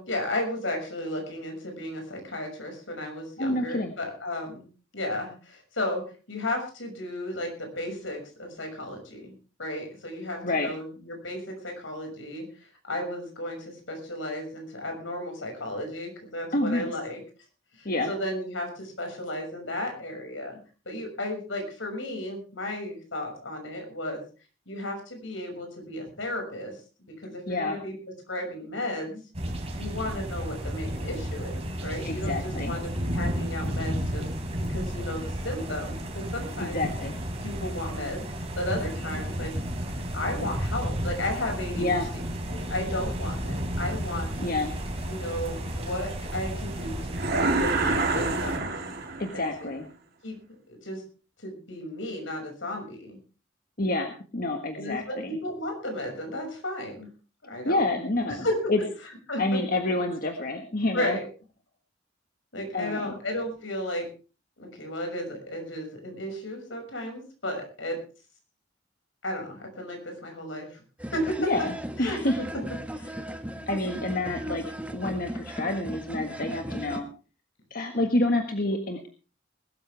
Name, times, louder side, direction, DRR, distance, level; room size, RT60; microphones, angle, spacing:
voice 1, 0.0-4.7 4.9-9.3 9.6-17.2 17.8-20.6 20.9-24.2 24.7-26.7 27.2-27.9 28.3-29.2 29.8-34.2 34.7-36.8 37.4-38.2 38.6-39.5 40.1-41.9 42.5-44.3 45.1-48.7 49.3-49.7 50.2-50.4 50.7-51.0 51.4-53.2 54.7-57.1 57.4-57.8 58.3-58.7 59.3-59.6 60.9-61.3 62.5-64.1 64.6-68.0 69.2-70.8 71.1-71.4 72.0-72.2 72.9-73.2 73.8-73.9, left 1 dB, 75° left, 4 dB, 6.2 m, -34 dB
voice 2, 3.4-3.9 10.4-10.7 16.5-16.9 17.8-18.1 27.5-27.8 32.0-32.7 36.6-37.1 41.8-42.1 44.4-44.7 49.2-49.8 53.8-55.4 57.6-58.8 59.4-61.2 62.7-63.1 71.4-71.7 72.0-72.4 73.7-74.7 74.9-77.1 77.7-79.1, left 2 dB, 45° left, 4 dB, 1.6 m, -28 dB
sound 1, 29.3-48.6, equal, 30° right, 3.5 m, -32 dB
sound 2, 47.1-49.5, right 3 dB, 55° right, 3.2 m, -27 dB
sound 3, 71.0-77.0, equal, 5° right, 1.4 m, -37 dB
20.5 x 13.5 x 3.5 m, 0.35 s
head